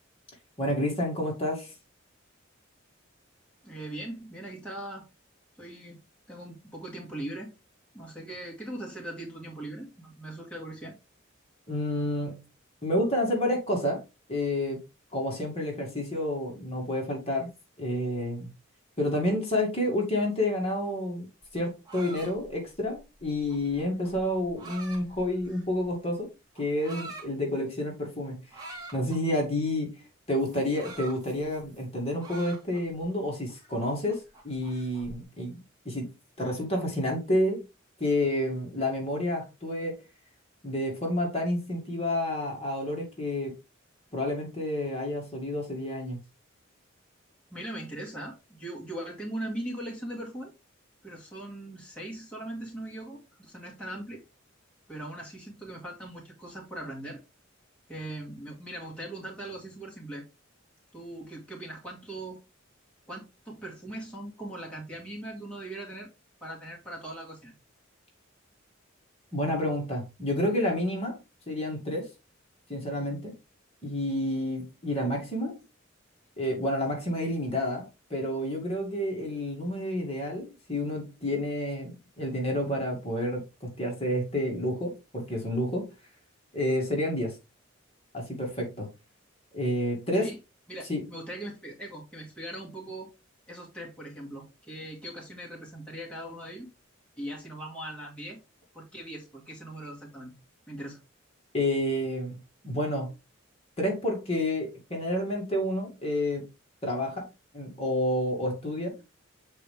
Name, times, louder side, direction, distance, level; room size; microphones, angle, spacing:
voice 1, 0.6-1.7 11.7-12.4 12.8-14.0 14.3-14.8 15.1-17.5 17.8-18.5 19.0-21.3 21.5-26.3 26.6-30.0 30.3-35.6 35.9-36.1 36.4-37.6 38.0-40.0 40.6-43.6 44.1-46.2 69.3-71.2 71.5-72.1 72.7-73.3 73.8-75.6 76.4-85.9 86.5-87.4 88.1-88.9 89.5-90.3 90.9-91.1 101.5-102.4 102.6-103.1 103.8-106.5 106.8-107.3 107.5-109.0, left 1 dB, 30° left, 2.1 m, -29 dB
voice 2, 3.6-5.0 5.6-6.0 6.3-7.5 7.9-11.0 47.5-50.5 51.0-54.2 54.9-57.2 57.9-60.2 60.9-62.4 63.1-66.1 66.4-67.5 90.2-90.4 90.7-93.1 93.5-96.7 97.2-98.4 98.7-100.3 100.7-101.0, right 1 dB, 5° left, 2.1 m, -40 dB
sound 1, 21.4-25.9 26.5-27.3 28.5-29.2 30.4-31.8 32.2-33.0 33.5-35.1, right 3 dB, 20° right, 1.9 m, -46 dB
7.6 x 4.4 x 3.4 m
head